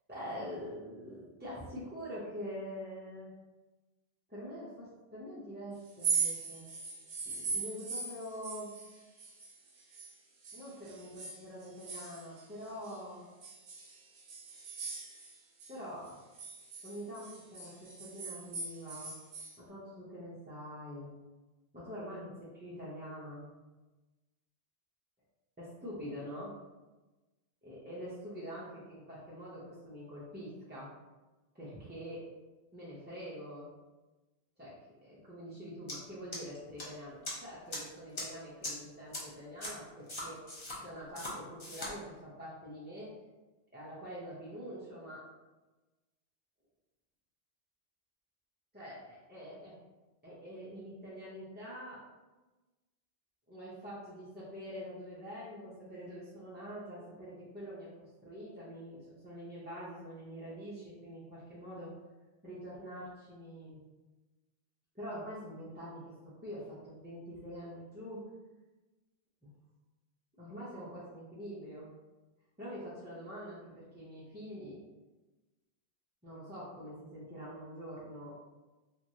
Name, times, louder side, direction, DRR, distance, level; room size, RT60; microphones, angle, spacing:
voice 1, 0.1-3.3 4.3-6.7 7.2-8.7 10.5-13.2 15.7-16.2 16.8-19.1 19.6-21.1 21.7-23.5 25.6-26.5 27.6-30.9 31.5-32.2 32.7-33.7 34.6-40.4 40.8-43.1 43.7-45.2 48.7-49.7 50.2-52.0 53.5-61.9 62.4-63.8 64.9-68.2 69.4-69.5 70.4-71.9 72.6-74.8 76.2-78.3, equal, 15° right, -9 dB, 0.4 m, -45 dB
sound 1, 5.9-10.1 10.4-13.0 13.4-15.7 16.1-19.6, right 5 dB, 65° right, 0.7 m, -39 dB
sound 2, 35.9-36.0 36.3-36.8 37.3-37.4 37.7-37.8 38.2-38.3 38.6-38.7 39.1-39.2 39.6-39.7 40.1-40.8 41.2-41.3 41.6-41.9, left 1 dB, 35° left, 0.6 m, -39 dB
3.0 x 2.4 x 2.7 m, 1.2 s
omnidirectional pair, 1.0 m